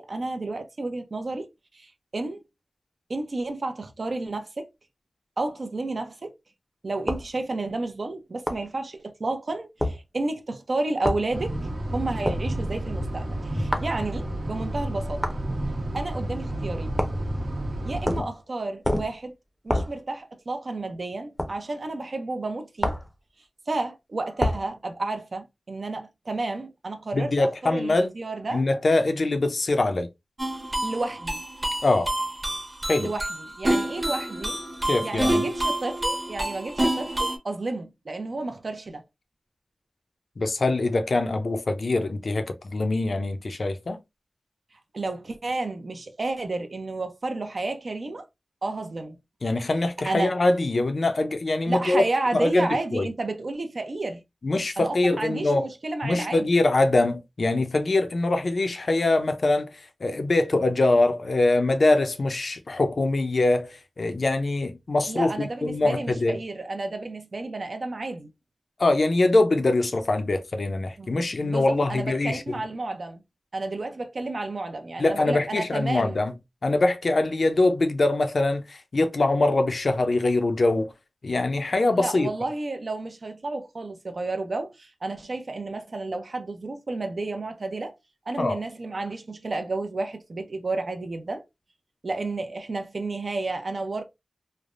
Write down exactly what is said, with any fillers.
انا دلوقتي وجهة نظري ان انت ينفع تختاري لنفسك او تظلمي نفسك لو انت شايفه ان ده مش ظلم، بس ما ينفعش اطلاقا انك تختاري لاولادك هم هيعيشوا ازاي في المستقبل. يعني بمنتهى البساطه انا قدامي اختيارين، يا اما اختار واحد مش مرتاح اطلاقا ماديا عشان انا بحبه وبموت فيه، فوقتها ابقى عارفه ان انا تمام انا قررت بدي اختار اتحمل الاختيار ده النتائج اللي بتصير علي لوحدي اه حلو. لوحدي. يعني ايه لوحدي؟ كيف يعني ما يعني؟ اجيبش طفل يعني ما اجيبش طفل اظلمه لان هو ما اختارش ده. بس هل إذا كان أبوه فقير أنت هيك بتظلميه؟ يعني أنت شايفة؟ لو كان مش قادر انه يوفر له حياه كريمه اه هظلمه. يعني خلينا نحكي حياة انا عادية، بدنا أج... يعني لا حياه متوسطة عاديه أقل عادي، شوي، انت بتقول لي فقير، مش انا اصلا ما فقير عنديش إنه مشكله مع مش العادي. فقير عدم، يعني فقير إنه راح يعيش حياة مثلا آه، بيته أجار، آه، مدارس مش حكومية، آه، يعني لا مصروف انا ده يكون بالنسبه لي مش معتدل. فقير، انا ده بالنسبه لي بني ادم عادي. آه يعني يا دوب بيقدر يصرف على البيت، خلينا نحكي، مش إنه بالظبط، والله انا بيعيش. بتكلم على المعدم، انا دلوقتي بتكلم على المعدم. يعني انا لا أنا بقول لك انا بحكيش عن تمام. المعدم، أنا بحكي عن اللي يا دوب بيقدر مثلا يطلعوا مرة بالشهر يغيروا جو، يعني حياة لا بسيطة. والله لو مش هيطلعوا خالص يغيروا جو، انا شايفه ان مثلا لو حد ظروفه الماديه معتدله، انا من آه الناس اللي ما عنديش مشكله اتجوز واحد في بيت ايجار عادي جدا، لان احنا في النهايه انا ور...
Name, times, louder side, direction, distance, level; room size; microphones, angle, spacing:
voice 1, 0.0-1.5 1.7-2.4 3.1-4.7 5.4-6.3 6.8-11.6 11.9-15.3 15.9-17.0 17.8-19.3 19.6-22.9 23.7-28.7 30.8-31.4 33.0-34.6 35.0-39.0 44.9-48.2 48.6-49.2 50.0-50.3 51.7-54.2 54.8-56.6 65.1-68.3 71.0-71.1 71.4-73.2 73.5-76.2 82.0-87.9 88.3-91.4 92.0-94.0, right 2 dB, 60° right, 0.6 m, -31 dB
sound 1, 7.1-7.3 8.5-8.7 9.8-10.0 11.0-11.3 12.3-12.5 13.7-13.9 15.2-15.4 17.0-17.3 18.1-18.4 18.8-19.2 19.7-20.0 21.4-21.6 22.8-23.1 24.4-24.7, left 1 dB, 10° left, 0.6 m, -27 dB
sound 2, 11.3-18.2, right 1 dB, 80° right, 1.1 m, -30 dB
voice 2, 27.1-28.1 28.5-30.1 31.8-32.1 32.9-33.1 34.8-35.5 40.4-44.0 49.4-52.0 52.3-53.1 54.4-55.7 56.0-59.7 60.0-66.4 68.8-72.6 75.0-76.3 76.6-80.9 81.2-82.3 88.4-88.6, left 2 dB, 65° left, 0.5 m, -23 dB
sound 3, 30.4-37.4, right 1 dB, 20° right, 0.8 m, -28 dB
3.3 x 2.1 x 2.4 m
wide cardioid pair, 70°, 0 cm